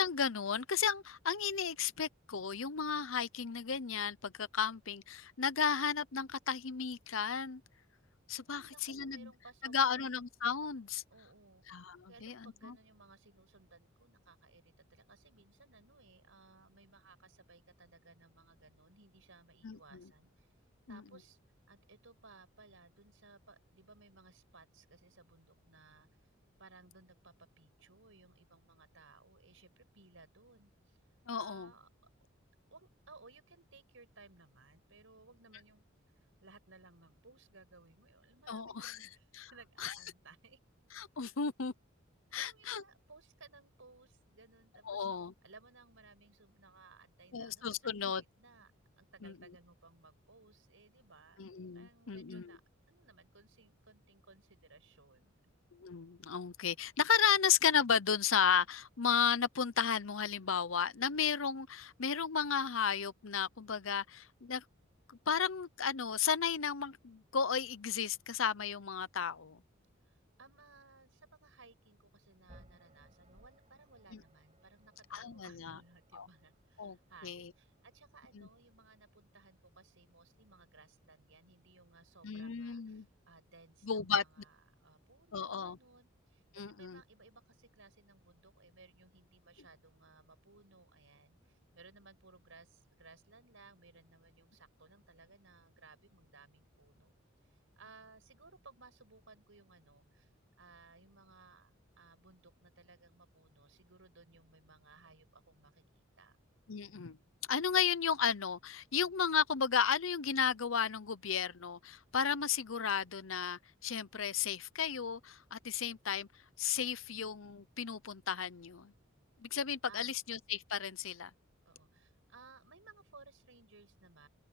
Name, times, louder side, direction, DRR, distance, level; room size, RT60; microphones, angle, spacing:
voice 1, 0.0-7.6 8.3-9.3 9.6-11.0 11.7-12.7 19.6-19.8 20.9-21.0 31.3-31.7 38.5-39.0 39.4-39.5 39.8-39.9 41.0-41.7 42.3-42.8 44.9-45.3 47.3-48.2 49.2-49.3 51.4-52.5 55.7-64.6 65.1-69.6 74.1-74.2 75.1-75.8 76.1-76.3 76.8-77.0 77.2-77.5 78.4-78.5 82.2-83.1 83.8-84.2 85.3-85.8 86.6-87.0 106.7-107.2 107.5-116.3 116.6-118.9 119.4-121.3, left 7 dB, 75° left, 0.8 m, -34 dB
voice 2, 8.5-10.2 11.1-20.5 20.9-21.4 21.7-26.3 26.6-31.0 31.3-31.9 32.7-35.8 36.2-40.6 41.3-41.4 42.3-45.1 45.4-48.7 49.0-51.5 51.7-52.6 52.9-55.4 70.0-97.1 97.5-100.3 100.6-106.4 119.9-120.1 121.7-124.3, right 3 dB, 75° right, 6.1 m, -60 dB
sound 1, 72.5-80.5, right 1 dB, 35° right, 6.1 m, -66 dB
open air
head